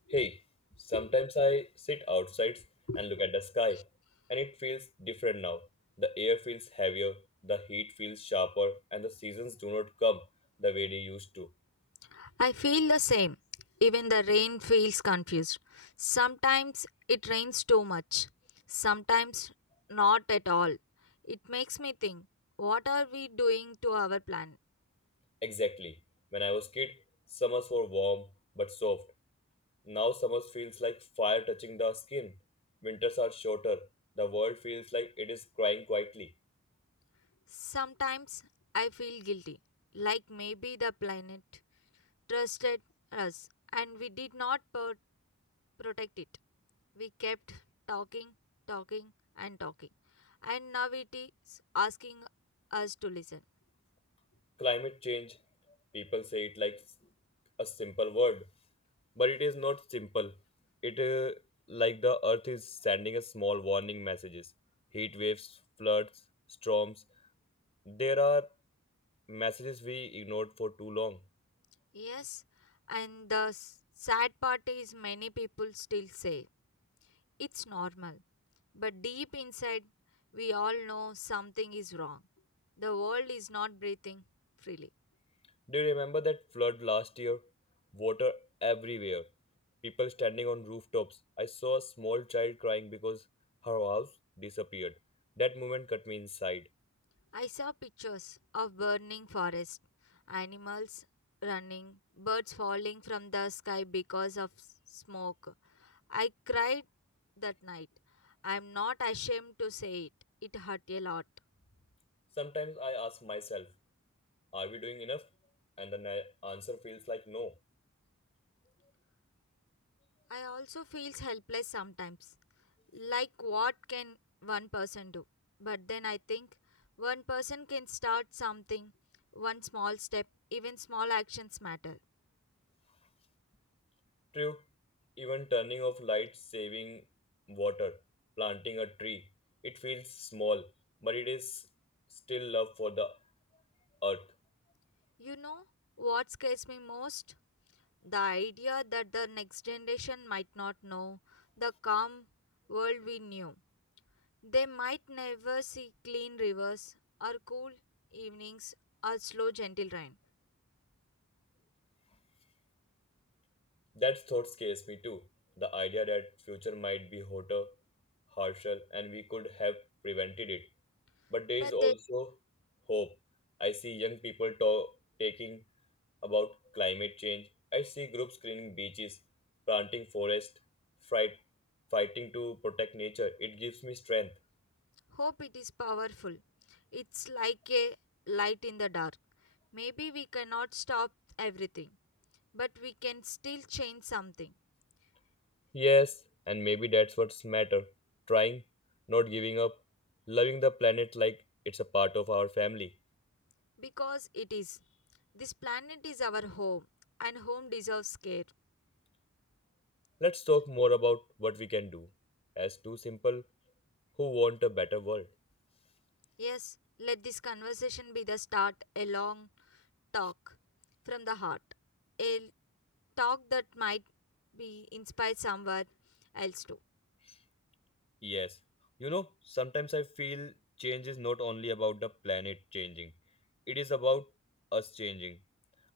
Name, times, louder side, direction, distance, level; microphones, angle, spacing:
voice 1, 0.9-2.6 3.0-3.8 4.3-5.7 6.0-10.3 10.6-11.5 25.4-26.0 26.3-27.0 27.3-28.3 28.6-29.1 29.9-32.3 32.8-33.9 34.2-36.3 54.6-55.4 55.9-56.8 57.6-58.4 59.2-60.3 60.8-61.4 61.7-64.5 64.9-66.1 66.6-67.0 67.9-68.5 69.3-71.2 85.7-87.4 87.9-89.3 89.8-93.2 93.6-94.1 94.4-94.9 95.4-96.7 112.4-113.7 114.5-115.3 115.8-117.5 134.3-134.6 135.2-137.0 137.5-138.0 138.4-139.2 139.6-140.7 141.0-141.6 142.3-143.2 144.0-144.3 164.0-165.3 165.6-167.7 168.4-170.7 171.3-172.3 172.9-173.1 173.6-174.9 175.2-175.6 176.2-179.2 179.7-180.5 181.1-181.4 181.9-184.3 195.7-196.2 196.5-197.9 198.3-198.6 199.1-199.8 200.3-202.9 210.2-212.1 212.6-213.4 214.2-215.3 228.2-228.6 229.0-233.1 233.7-234.3 234.7-235.4, left 2 dB, 30° left, 5.5 m, -33 dB
voice 2, 12.1-13.4 13.8-18.3 18.7-19.5 19.9-20.8 21.3-22.3 22.6-24.6 37.6-38.4 38.7-39.6 39.9-41.4 42.3-42.8 43.1-43.5 43.7-45.0 45.8-46.2 47.0-47.6 47.9-48.3 48.7-49.9 50.4-51.3 51.7-52.3 52.7-53.4 71.9-72.4 72.9-73.7 74.0-76.5 77.4-78.2 78.7-79.9 80.3-82.2 82.8-84.2 84.6-84.9 97.3-99.8 100.3-101.0 101.4-104.5 104.9-105.3 106.1-106.9 107.4-107.9 108.4-110.1 110.4-111.2 120.3-122.2 122.9-124.2 124.4-125.2 125.6-126.5 127.0-128.9 129.4-130.2 130.5-132.0 145.2-145.6 146.0-147.2 148.0-151.2 151.6-152.3 152.7-153.6 154.4-156.9 157.2-157.8 158.1-158.7 159.0-160.2 171.6-171.9 185.1-186.4 186.9-188.0 188.3-189.1 189.7-191.1 191.4-192.0 192.5-194.5 203.8-204.8 205.3-206.9 207.2-208.4 216.4-216.7 217.0-219.5 220.1-220.5 221.1-221.6 222.2-222.5 223.2-224.0 224.5-225.9 226.3-226.8, left 4 dB, 85° left, 3.8 m, -34 dB
head